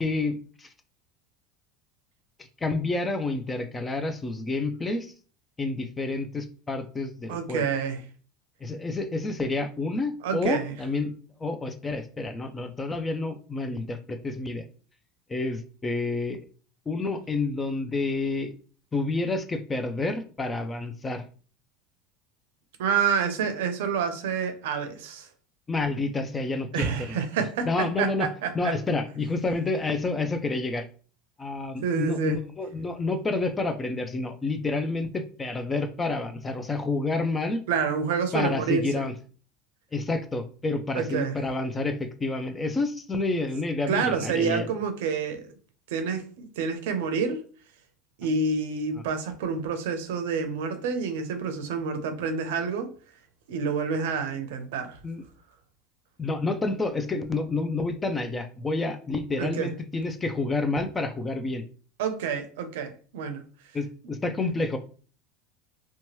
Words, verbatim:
que, que cambiara o intercalara sus gameplays en diferentes partes del Ok, juego. Ese, ese, ese sería una, ok. o también, o, o espera, espera, no, no, todavía no malinterpretes mi idea. Este, uno en donde tuvieras que perder para avanzar. Ah, ese, eso lo hace Hades. Maldita sea, ya no quiero hacerlo. No, no, no, no, no, espera, y justamente a eso, a eso quería llegar. Ah, Sí, sí, no, no, sí. no, no, no perder para aprender, sino literalmente perder para avanzar, o sea, jugar mal Claro, un juego suele para seguir morirse. avanzando. Exacto, pero para Ok. seguir, para avanzar efectivamente. Eso es una, idea- una idea Claro, sería millonaria. como que tienes, tienes que morir y Ajá. pasas por un proceso de muerte y en ese proceso de muerte aprendes algo y lo vuelves a intentar. No, no tanto, es que no, no, no voy tan allá. Voy a, Ok, literalmente tienes que jugar mal para jugar bien. ok, ok, bueno. Es- está complejo.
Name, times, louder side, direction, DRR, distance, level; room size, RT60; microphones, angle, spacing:
voice 1, 0.0-0.7 2.6-5.1 5.6-7.7 8.6-11.1 11.4-14.6 15.3-16.4 16.9-18.5 18.9-21.2 25.7-27.2 27.7-28.3 28.5-30.9 31.4-37.6 38.3-39.1 39.9-44.7 55.0-55.2 56.2-61.7 63.7-64.8, left 3 dB, 20° left, 8 dB, 0.4 m, -29 dB
voice 2, 7.3-8.0 10.2-10.7 22.8-25.3 26.7-28.7 31.8-32.4 37.7-39.0 40.9-41.3 43.9-45.5 45.9-47.4 48.2-52.9 53.5-55.0 59.4-59.7 62.0-63.4, right 5 dB, 85° right, 8 dB, 0.6 m, -28 dB
2.9 x 2.2 x 3.0 m, 0.39 s
supercardioid pair, 120°, 0 cm